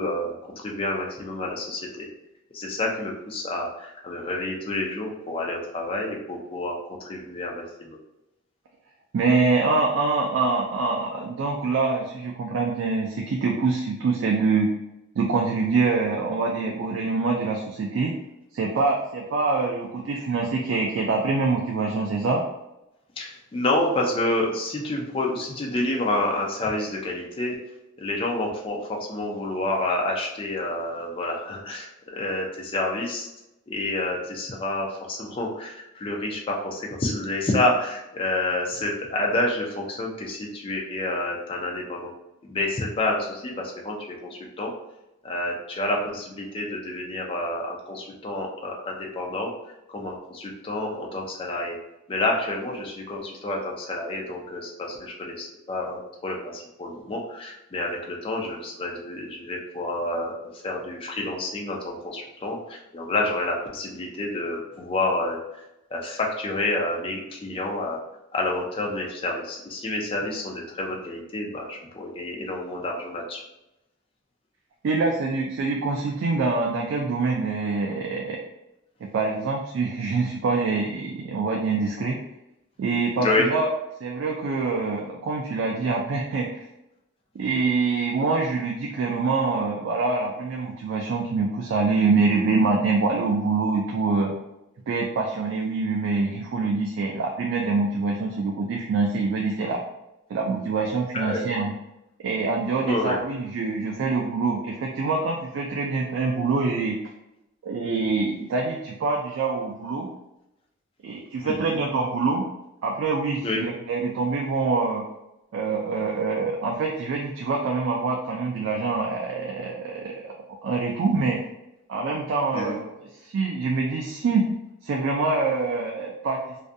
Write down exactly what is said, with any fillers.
heu, contribuer un maximum à la société et c'est ça qui me pousse à à me réveiller tous les jours pour aller au travail et pour pouvoir contribuer un maximum. Mais en en en en donc là, si je comprends bien, ce qui te pousse surtout, c'est de de contribuer, heu, on va dire, au rayonnement de la société. C'est pas c'est pas, heu, le côté financier qui est qui est ta première motivation, c'est ça? Non, parce que si tu pro si tu délivres un un service de qualité, les gens vont for forcément vouloir a acheter, heu, voilà, heu, tes services et heu, tu seras forcément plus riche par conséquent. Mais ça, heu, cet adage ne fonctionne que si tu es, heu, tu es un indépendant. Mais c'est pas un souci parce que quand tu es consultant, heu, tu as la possibilité de devenir, heu, un consultant, heu, indépendant comme un consultant en tant que salarié. Mais là, actuellement, je suis consultant en tant que salarié, donc heu, c'est parce que je connaissais pas trop le principe pour le moment. Mais avec le temps, je serai je vais pouvoir, heu, faire du freelancing en tant que consultant. Et donc là, j'aurai la possibilité de pouvoir, heu heu, facturer, heu, mes clients, heu, à la hauteur de mes services. Et si mes services sont de très bonne qualité, bah, je pourrais gagner énormément d'argent là-dessus. Et là, c'est du c'est du consulting dans dans quel domaine? Et et par exemple, si je ne suis pas, eh, on va dire indiscret et parce que Oui. là, c'est vrai que, heu, comme tu l'as dit après et moi je le dis clairement, heu, voilà, la première motivation qui me pousse à aller me réveiller le matin pour aller au boulot et tout, heu, je peux être passionné, oui, oui, mais il faut le dire, c'est la première des motivations, c'est le côté financier. Je veux dire, c'est la c'est la motivation financière, hein. Et en dehors de Ouais, ça, ouais. oui, je je fais le boulot. Effectivement, quand tu fais très bien un boulot et et c'est-à-dire tu pars déjà au boulot et tu fais Mmh très mh. bien ton boulot. Après oui, Oui. les les retombées vont, heu heu heu heu, en fait, je vais dire, tu vas quand même avoir quand même de l'argent, heu, en retour, mais en même temps, Mmh mh. heu, si je me dis si c'est vraiment, heu, partici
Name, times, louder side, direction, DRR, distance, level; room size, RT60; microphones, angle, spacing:
voice 1, 0.0-2.1 2.5-6.7 7.0-8.0 23.2-27.6 28.0-33.3 33.7-42.1 42.5-44.7 45.2-49.5 49.9-51.8 52.1-60.3 60.6-65.6 65.9-68.0 68.3-73.4 83.2-83.5 101.1-101.4 102.8-103.2 111.4-111.8 113.4-113.6 122.5-122.8, left 2 dB, 25° left, -1 dB, 0.3 m, -29 dB
voice 2, 9.1-14.7 15.2-18.1 18.5-22.4 74.8-78.4 79.0-82.2 82.8-83.7 84.0-86.5 87.3-94.3 94.9-99.8 100.3-101.7 102.2-107.0 107.6-110.1 111.0-112.4 112.8-115.0 115.5-120.3 120.6-121.4 121.9-124.4 124.8-126.4, right 4 dB, 75° right, 0 dB, 0.3 m, -25 dB
2.4 x 2.1 x 2.6 m, 0.91 s
head